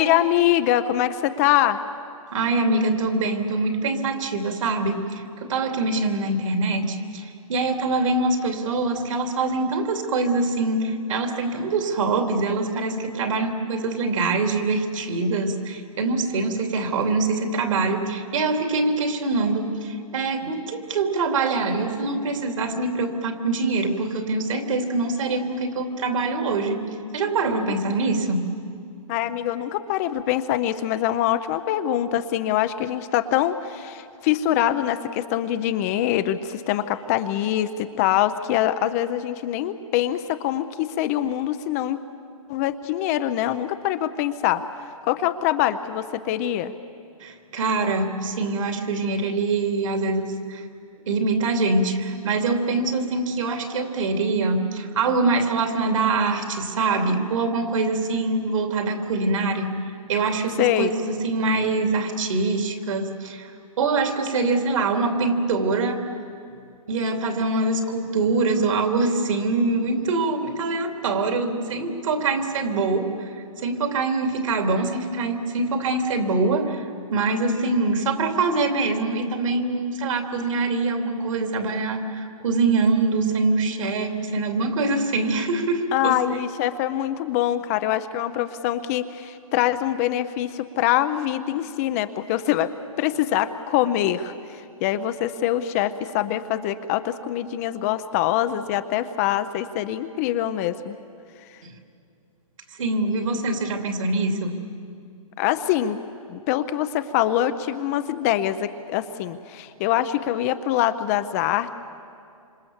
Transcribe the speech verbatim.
E amiga, como é que você tá? Ai, amiga, tô bem, tô muito pensativa, sabe? Eu tava aqui mexendo na internet e aí eu tava vendo umas pessoas que elas fazem tantas coisas assim, elas têm tantos hobbies, elas parecem que trabalham com coisas legais, divertidas. Eu não sei, não sei se é hobby, não sei se é trabalho. E aí eu fiquei me questionando, é, com o que que eu trabalharia se eu não precisasse me preocupar com dinheiro? Porque eu tenho certeza que não seria com o que que eu trabalho hoje. Você já parou pra pensar nisso? Ai, amiga, eu nunca parei para pensar nisso, mas é uma ótima pergunta, assim. Eu acho que a gente está tão fissurado nessa questão de dinheiro, de sistema capitalista e tal, que a- às vezes a gente nem pensa como que seria o mundo se não houvesse dinheiro, né? Eu nunca parei para pensar. Qual que é o trabalho que você teria? Cara, sim, eu acho que o dinheiro, ele, às vezes, ele limita a gente. Mas eu penso, assim, que eu acho que eu teria algo mais relacionado à arte, sabe? Ou alguma coisa, assim, voltada à culinária. Eu acho essas coisas, Sei. assim, mais artísticas. Ou eu acho que eu seria, sei lá, uma pintora, ia fazer umas esculturas ou algo assim, muito, muito aleatório, sem focar em ser bom, sem focar em ficar bom, sem, ficar em- sem focar em ser boa, mas assim, só pra fazer mesmo. E também, sei lá, cozinharia alguma coisa, trabalhar cozinhando, sendo chefe, sendo alguma coisa assim. Você. Ai, chefe é muito bom, cara. Eu acho que é uma profissão que traz um benefício para a vida em si, né? Porque você vai precisar comer. E aí você ser o chefe e saber fazer altas comidinhas gostosas e até fáceis, seria incrível mesmo. Sim, e você, você já pensou nisso? Assim, pelo que você falou, eu tive umas ideias, assim. Eu acho que eu ia pro lado das artes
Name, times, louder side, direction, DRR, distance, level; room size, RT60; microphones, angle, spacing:
voice 1, 0.0-1.8 27.9-28.0 29.1-42.0 42.5-44.6 45.1-46.7 60.6-60.9 85.9-92.7 93.0-101.0 101.5-101.6 105.4-106.0 106.3-111.7, left 12 dB, 25° left, 10 dB, 0.6 m, -24 dB
voice 2, 2.3-26.8 27.1-28.4 47.2-50.6 51.1-59.7 60.1-63.5 63.8-66.0 66.9-86.4 101.6-101.7 102.8-104.5, right 3 dB, 60° right, 5 dB, 3.0 m, -24 dB
26.5 x 25.5 x 7.1 m, 2.4 s
hypercardioid pair, 150°, 19 cm